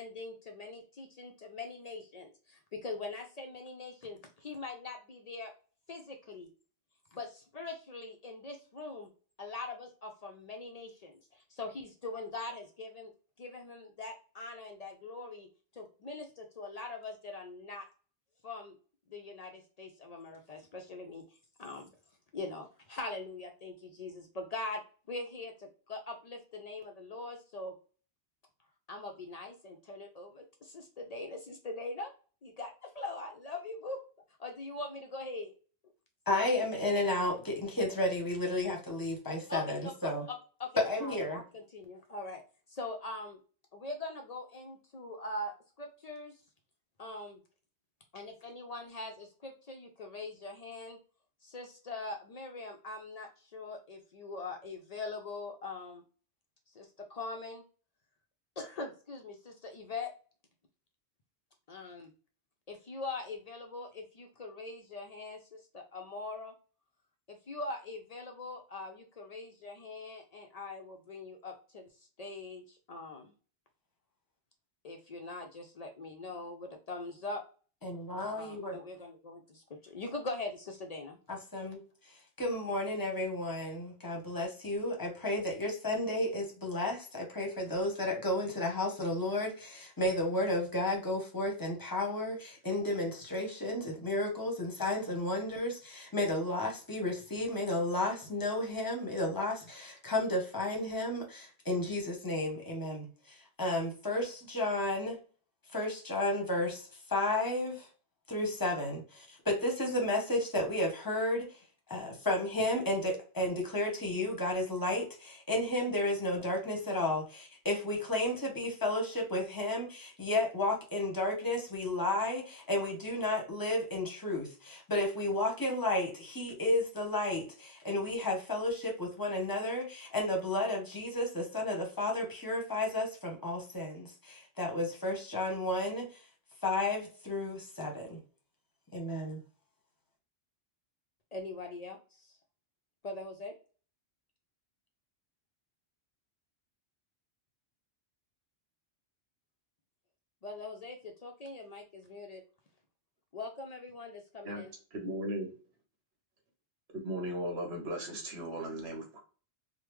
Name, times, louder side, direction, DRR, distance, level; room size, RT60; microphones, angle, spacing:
voice 1, 0.0-5.5 5.9-6.5 7.1-9.1 9.4-13.1 13.4-15.5 15.7-17.9 18.4-18.8 19.1-21.2 21.6-21.9 22.3-24.8 25.1-27.7 28.9-32.1 32.4-34.0 34.4-35.5 39.5-42.4 42.7-43.4 43.7-46.3 47.0-47.4 48.1-51.0 51.4-56.0 56.7-57.6 58.6-60.1 61.7-62.1 62.7-66.5 67.3-71.9 72.2-73.3 74.8-77.4 78.3-81.2 141.3-142.4 143.0-143.5 150.4-152.4 153.3-154.7, left 2 dB, 60° left, 3 dB, 0.4 m, -42 dB
voice 2, 36.3-40.2 40.9-41.4 77.8-78.8 81.3-81.8 82.4-105.2 105.7-107.9 108.3-111.5 111.9-136.2 136.6-138.2 138.9-139.4, left 1 dB, 20° left, 0 dB, 0.8 m, -32 dB
voice 3, 154.9-155.5 156.9-159.2, right 1 dB, 70° right, 2 dB, 1.2 m, -37 dB
3.4 x 2.1 x 3.0 m, 0.38 s
omnidirectional pair, 1.1 m